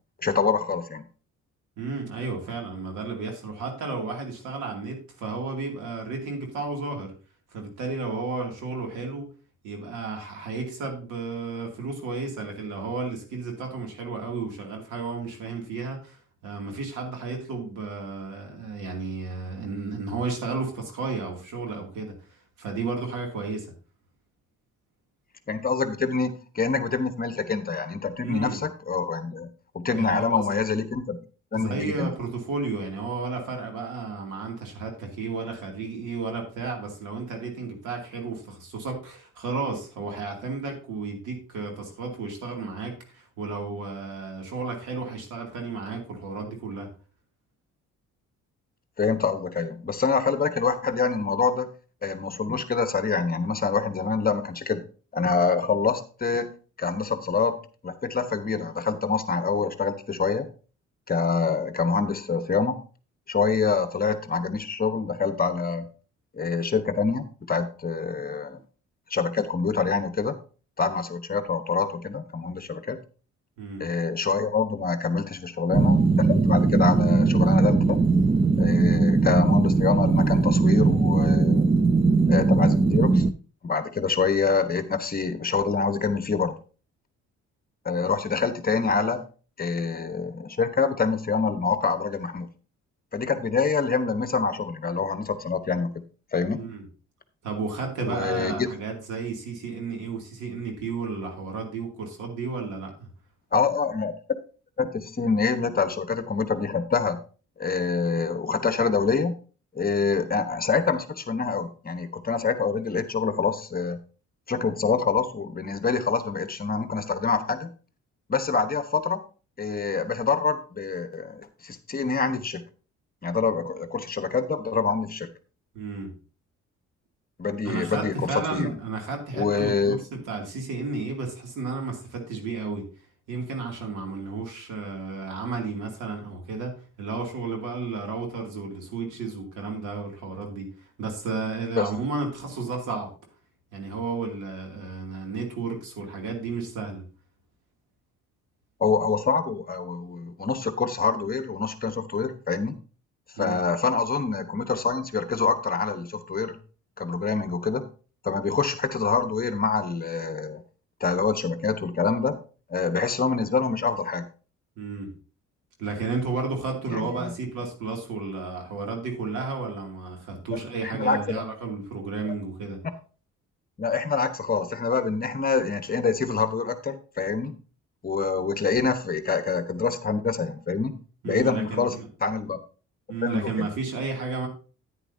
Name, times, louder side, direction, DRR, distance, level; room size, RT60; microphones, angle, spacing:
voice 1, 0.2-1.0 25.5-29.5 29.7-31.2 31.5-32.1 49.0-51.7 52.0-54.8 55.1-56.5 56.8-60.5 61.1-62.8 63.3-65.9 66.3-68.6 69.1-70.3 70.8-73.0 73.8-78.0 78.6-81.7 82.3-83.2 83.6-86.5 87.8-89.3 89.6-92.5 93.1-95.9 96.3-96.6 98.1-98.7 103.5-104.1 104.8-107.2 107.6-109.3 109.7-114.0 114.5-117.7 118.3-119.2 119.6-122.6 123.2-125.3 127.4-128.8 129.3-130.0 141.8-141.9 148.8-152.8 153.4-156.6 157.0-157.8 158.2-160.6 161.0-162.3 162.7-164.2 166.9-167.1 170.8-171.4 172.2-172.3 173.8-177.5 178.0-180.9 181.2-182.0 182.2-182.6 183.2-183.7, left 5 dB, 30° left, 10 dB, 1.0 m, -26 dB
voice 2, 1.8-7.1 7.5-9.3 9.6-22.1 22.6-23.7 28.2-28.6 29.9-30.4 31.5-46.9 73.6-73.9 96.5-96.8 97.4-102.9 125.7-126.1 127.6-132.9 133.3-143.1 143.7-147.0 153.4-153.6 164.8-165.1 165.8-172.8 181.2-182.1 183.1-184.5, right 4 dB, 90° right, 2 dB, 2.6 m, -32 dB
sound 1, 75.7-83.3, right 3 dB, 20° right, 0.5 m, -20 dB
9.9 x 9.6 x 2.7 m, 0.37 s
cardioid pair, 90°, 30 cm